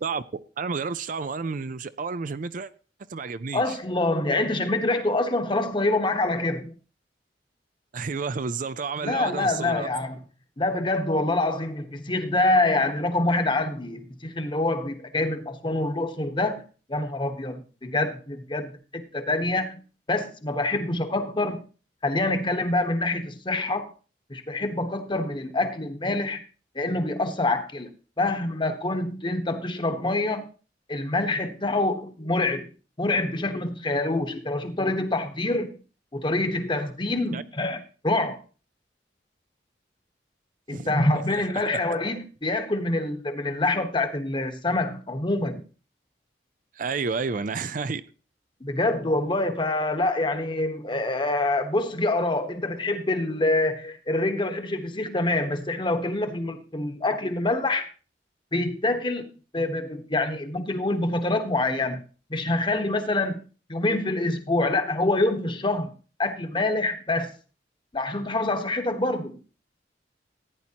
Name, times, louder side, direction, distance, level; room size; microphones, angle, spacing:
voice 1, 0.0-2.7 3.1-3.7 7.9-9.9 37.3-37.4 40.7-40.9 41.1-41.8 46.8-48.0, right 4 dB, 50° right, 0.5 m, -31 dB
voice 2, 3.5-6.7 9.0-10.2 10.6-16.6 16.9-19.8 20.1-21.6 22.0-23.9 24.3-26.4 26.7-27.9 28.2-30.4 30.9-32.7 33.0-35.8 36.1-38.4 40.7-45.6 48.6-57.9 58.5-62.0 62.3-63.4 63.7-65.9 66.2-67.3 67.9-69.4, left 2 dB, 30° left, 1.2 m, -26 dB
14.5 x 9.8 x 2.9 m
head